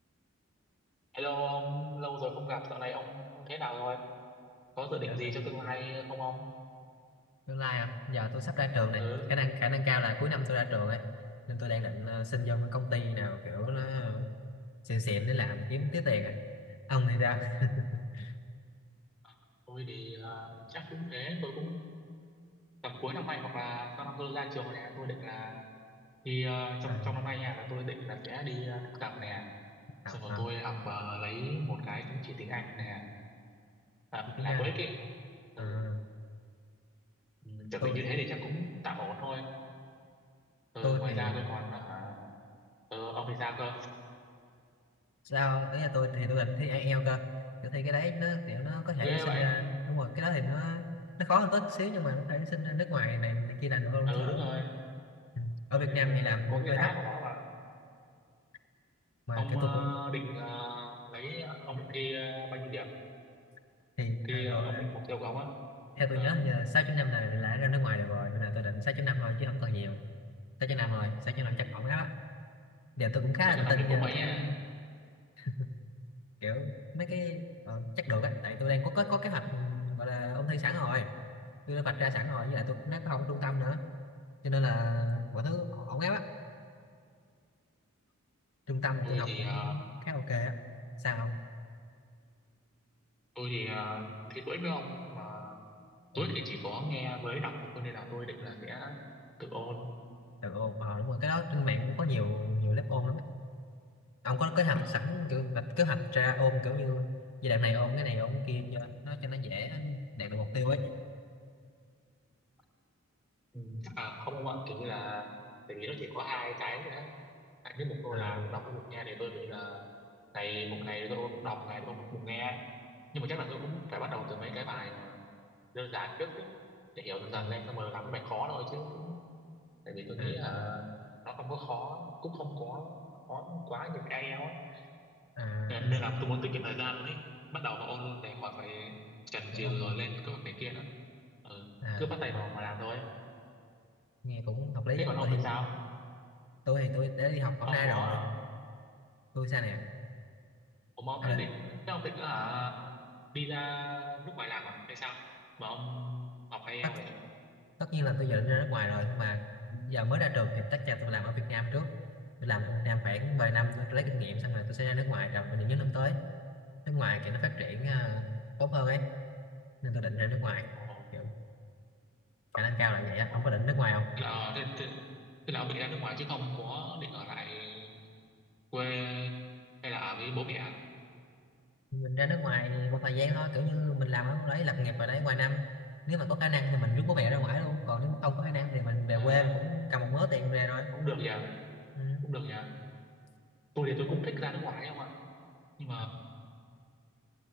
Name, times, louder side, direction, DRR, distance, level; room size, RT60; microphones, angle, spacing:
voice 1, 1.1-4.0 4.8-6.4 9.0-9.3 19.2-19.3 19.7-21.8 22.8-25.7 26.2-29.5 30.1-33.1 34.1-34.9 35.6-35.8 37.4-39.5 40.7-42.3 42.9-43.9 49.0-49.5 54.1-54.8 55.9-57.5 59.4-62.9 64.3-65.5 66.2-66.3 71.5-71.7 73.5-74.4 89.0-89.8 93.4-95.5 96.1-99.0 99.4-99.9 113.5-115.3 115.7-117.1 117.6-119.8 120.3-122.6 123.1-125.2 125.7-126.5 127.0-129.2 129.9-130.8 131.2-134.9 135.7-137.2 137.5-140.9 141.4-141.7 142.0-143.1 145.0-145.7 147.6-148.3 151.0-153.0 153.3-155.2 155.6-157.2 170.8-171.0 173.3-173.4 174.2-175.0 175.5-178.1 178.7-179.3 179.8-180.8 189.2-189.5 190.9-191.5 192.2-192.7 193.8-195.1 195.8-196.1, left 1 dB, ahead, -1 dB, 3.9 m, -38 dB
voice 2, 5.1-5.4 7.5-9.0 9.3-11.0 11.5-14.3 14.8-16.4 16.9-18.3 26.9-27.1 30.0-30.4 34.4-34.7 35.6-36.0 37.8-38.1 40.8-41.5 45.2-47.2 47.6-50.8 51.2-54.6 55.4-56.9 59.3-59.9 64.0-64.9 66.0-70.0 70.6-72.1 73.0-74.6 75.4-75.7 76.4-81.1 81.7-83.8 84.4-86.2 88.7-90.5 91.0-91.4 96.1-96.2 100.4-103.2 104.2-107.1 107.4-110.9 118.1-118.5 127.3-127.5 130.2-130.7 135.4-136.0 139.5-140.0 141.8-142.1 144.2-145.5 146.7-148.2 149.3-149.8 151.2-151.5 157.8-159.4 159.7-161.9 162.4-166.2 166.9-168.3 168.6-169.0 169.8-170.7 171.1-171.3 172.5-174.1 181.9-185.6 186.1-190.9 191.9-192.2 194.1-194.3 196.0-196.1, left 3 dB, 90° left, 6 dB, 1.5 m, -31 dB
29.0 x 19.0 x 9.9 m, 2.2 s
head